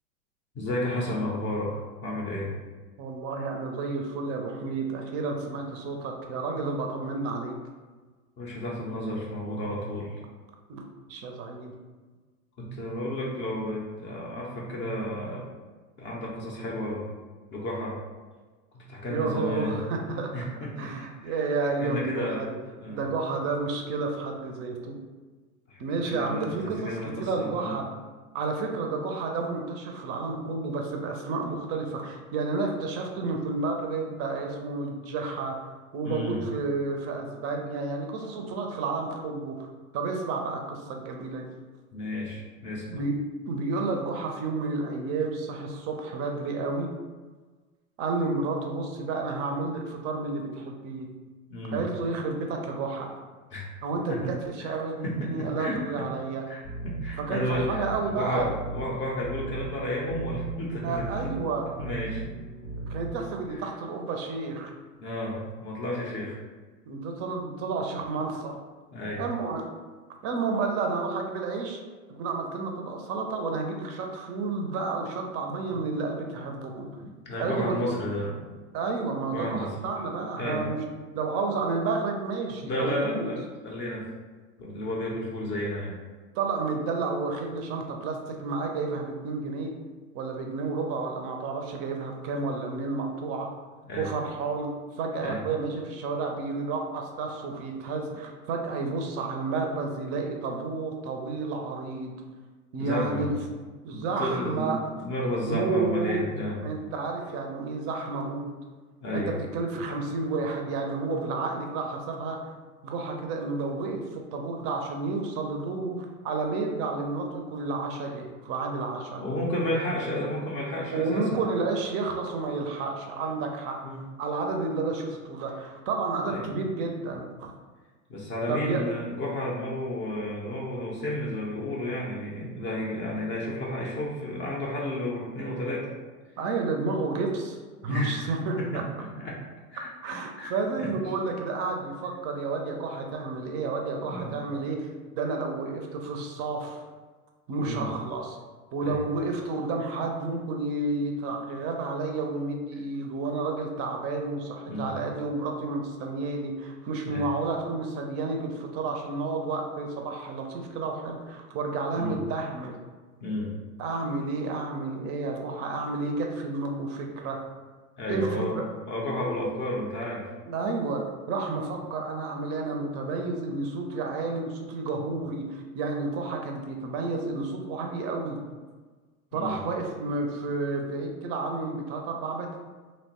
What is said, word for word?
ازيك يا حسن؟ اخبارك عامل ايه؟ والله أنا زي الفل يا أبو حميد، أخيرا سمعت صوتك يا راجل، ابقى طمنا عليك. مش تحت النظر، موجود على طول. مش يا زعيم. كنت بقول لك لو بت- عارفك كده، عندك قصص حلوة لجحا كنت بتحكي لنا يوهو. زمان. يا احكي لنا أيام كده. جحا. ده آه، جحا ده مشكلة في حد ذاته. ماشي احكي يا عم، ده لنا في تحكي قصص لنا كتيرة قصة لجحا. من على فكرة ده جحا ده منتشر في العالم كله بس بأسماء مختلفة. يعني أنا اكتشفت إنه في المغرب بقى اسمه جحا، وموجود امم في في أسبانيا، يعني قصصه طلعت في العالم كله. طب اسمع بقى القصة الجميلة دي. ماشي نسمع. بي... بيقول لك جحا في يوم من الأيام صحي الصبح بدري قوي. قال لمراته بصي بقى أنا هعمل لك فطار من اللي بتحبيه. امم قالت له يخرب بيتك يا جحا، هو أنت رجعت الشقاوة دي تاني؟ قال لها ده أخويا عليا. فكانت فرحانة قوي بقى. جحا جحا كان بيقول الكلام ده على ايامهم ولا انت آه بت... أيوه. ماشي. كانت تحسب إن تحت القبة شيخ. اه، ما طلعش شيخ. ده طلع طلع شيخ منصة. ايوه. المهم المهم قال لها أنا هروح أجيب العيش، تكون عملت لنا طبق سلطة، وأنا هجيب لك شوية فول بقى وشوية طعمية من اللي قلبك يحبهم. آه، قالت له جحا ما في. المصري ده. ايوه، ما هو ده جحا الجحا المصري. بتاعنا بقى، احنا ايوه. مش لو عاوز عن المغرب ماشي لا لا لا لا، موجود. خلينا في اللي هو بياكل فول زينا يعني. طلع متدلع واخد لي شنطه بلاستيك معاه جايبها ب اتنين جنيه ولا بجنيه وربع، ولا ما تعرفش جايبها بكام ولا منين مقطوعه. ايوه. وفرحان فجاه يا ايوه. اخويا ماشي في الشوارع بيرقص نفسه وبيتهز. فجاه يبص على المخبز يلاقي طابور طويل عريض. يعني زحمة. الف- زحمه مغرب الزحمة موت. ومليان اه. انت عارف يعني ايه زحمه موت؟ يعني انت ايوه. بتتكلم في خمسين واحد، يعني هو بالعقل كده حسبها. جحا كده انه لو وقف في الطابور ده عشان يوصل لدوره، على ما يرجع لمراته يكون العشاء جه في ميعاد العشاء. وممكن ما يلحقش، ممكن ما يلحقش اساسا. وممكن العيش يخلص وما يلحقش، عندك حق. مم. على العدد اللي انا شفته ده، طبعا عدد ايوه. كبير جدا. بس على طب مين؟ يا جحا دماغه دماغه سم زي ما بيقولوا يعني، ده هي- يعني لا يشوف له يشوف عنده حل واثنين وثلاثة. ايوه، ده دماغه جبس مش سم. فزي ما بقول لك كده قاعد بيفكر، يا واد يا جحا تعمل ايه، يا واد يا جحا تعمل ايه. ده انا لو وقفت في الصف مش امم هخلص. ولو ايوه. وقفت قدام حد ممكن يتغاب عليا ويمد ايده، وانا راجل تعبان وصحتي على امم قدي ومراتي مستنياني. مش ايوه. معقوله تكون مستنياني بالفطار عشان نقعد وقت صباح لطيف كده وحلو وارجع لها امم متدهمل. امم اعمل ايه اعمل ايه يا جحا اعمل ايه؟ جت في دماغه فكره. ايه ايوه. الفكره؟ هو هو جحا ابو الافكار انت عارف. ايوه، راح مفكر انا اعمل ايه، انا متميز ان صوتي عالي وصوتي جهوري. يعني جحا كان بيتميز ان صوته عالي قوي. فراح امم واقف م- في بعيد كده عنهم بتلاتة أربعة متر.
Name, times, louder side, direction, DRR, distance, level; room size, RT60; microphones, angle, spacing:
voice 1, 0.6-2.5 8.4-10.2 12.6-15.5 16.0-17.1 17.5-18.0 18.9-19.8 20.3-21.3 21.8-22.4 22.8-23.1 25.7-27.7 36.0-36.4 41.9-43.0 51.5-51.8 53.5-53.7 54.1-54.3 54.6-54.7 55.0-56.1 56.5-61.1 61.8-62.3 63.5-63.6 65.0-66.4 68.9-69.2 77.3-78.5 79.3-79.7 79.9-80.1 80.4-80.6 82.6-84.0 84.6-86.0 93.8-94.1 95.2-95.4 102.8-103.3 103.9-106.6 109.0-109.4 119.2-121.4 123.8-124.0 126.3-126.4 128.1-136.0 137.8-138.2 138.6-139.4 139.7-139.9 140.4-140.5 140.8-140.9 144.0-144.4 147.6-147.9 148.8-149.0 154.7-154.9 157.1-157.2 161.9-162.2 163.2-163.5 168.0-168.6 168.9-170.3 179.3-179.6, left 1 dB, 25° left, -3 dB, 0.5 m, -32 dB
voice 2, 3.0-7.6 10.7-10.8 11.1-11.7 19.1-20.3 20.8-22.6 22.9-25.0 25.8-27.8 28.3-35.6 35.9-39.7 39.9-41.5 42.9-43.1 43.4-46.9 48.0-51.1 51.7-53.1 53.8-56.4 57.2-58.5 60.8-61.7 62.8-64.7 66.9-68.6 69.2-69.7 70.2-71.8 72.2-76.9 77.4-77.7 78.7-80.8 81.1-83.3 86.4-89.7 90.1-93.5 94.0-102.1 102.7-103.3 103.8-104.8 105.5-106.2 106.6-108.5 109.1-112.5 112.8-119.2 120.9-123.8 124.2-127.5 128.5-128.8 136.4-137.6 137.8-138.8 139.8-144.9 145.1-146.8 147.5-148.4 148.7-162.7 163.8-167.4 168.1-168.6 170.5-178.4 179.3-182.5, right 3 dB, 35° right, 2 dB, 0.4 m, -31 dB
sound 1, 56.6-63.5, right 3 dB, 85° left, 0.7 m, -37 dB
2.9 x 2.1 x 2.8 m, 1.3 s
hypercardioid pair, 95°, 43 cm